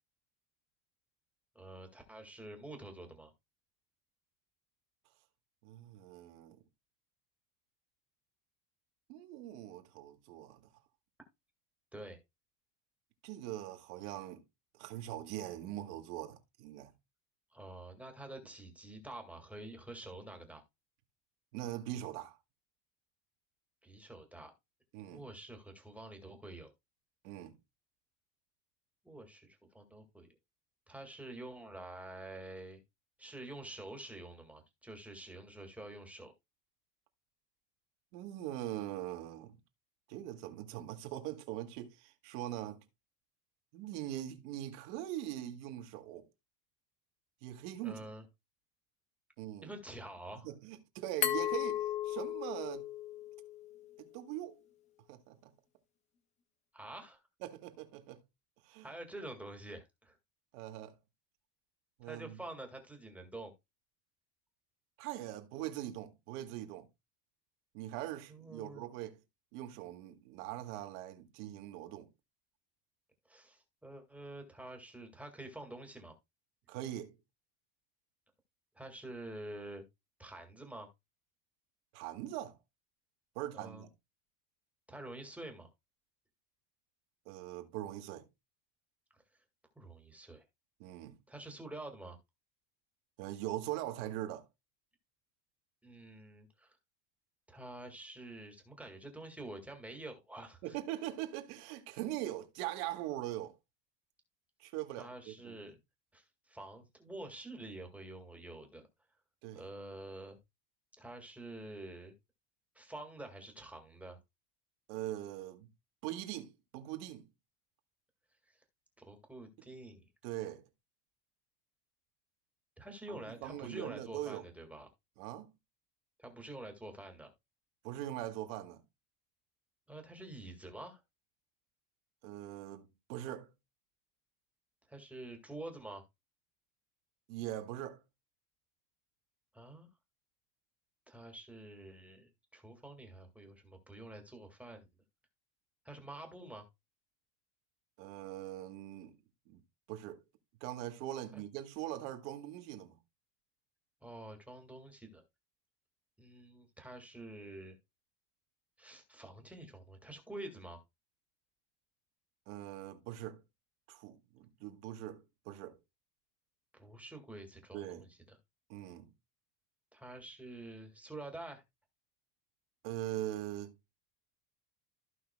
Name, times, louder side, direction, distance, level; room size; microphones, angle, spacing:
voice 1, 1.6-3.3 11.9-12.2 17.5-20.6 23.8-24.5 25.1-26.7 29.0-30.3 30.9-32.8 33.2-36.3 47.8-48.2 49.6-50.5 56.7-57.2 58.8-60.2 62.0-63.5 68.3-68.9 73.3-76.1 78.8-79.8 80.2-80.9 83.5-83.9 84.9-85.7 89.8-90.4 91.3-92.2 95.8-96.8 97.5-100.8 104.9-105.8 106.1-108.9 109.5-110.4 111.0-112.1 112.8-114.2 118.5-118.6 119.0-120.1 122.8-124.9 126.2-127.3 129.9-131.0 134.9-136.0 139.5-139.9 141.1-144.9 145.9-146.7 151.3-151.4 154.0-155.2 156.2-157.8 158.8-160.8 166.7-168.4 169.9-171.6, right 1 dB, 5° right, 1.8 m, -48 dB
voice 2, 5.6-6.6 9.1-10.7 13.2-14.4 14.8-16.9 21.5-22.4 24.9-25.2 27.2-27.6 38.1-39.6 40.1-42.8 43.7-46.3 47.4-48.1 49.4-49.7 50.4-52.9 54.0-54.6 55.1-55.5 57.4-58.2 58.6-58.9 60.5-61.0 62.0-62.4 65.0-66.9 67.7-69.2 69.5-72.1 76.7-77.2 81.9-82.6 83.4-83.9 87.3-88.3 90.8-91.2 93.2-94.4 100.6-103.6 104.6-105.6 109.4-109.7 114.9-115.7 116.0-117.2 120.2-120.7 123.1-124.4 125.2-125.5 127.8-128.8 132.2-133.5 137.3-138.0 148.0-149.2 149.5-149.6 149.9-150.2 150.6-153.0 162.5-163.4 163.9-165.8 167.7-168.1 168.7-169.1 172.8-173.7, right 13 dB, 55° right, 2.1 m, -42 dB
Glass, 51.2-54.0, left 11 dB, 15° left, 0.4 m, -36 dB
15.0 x 5.7 x 2.2 m
cardioid pair, 170°, 50 cm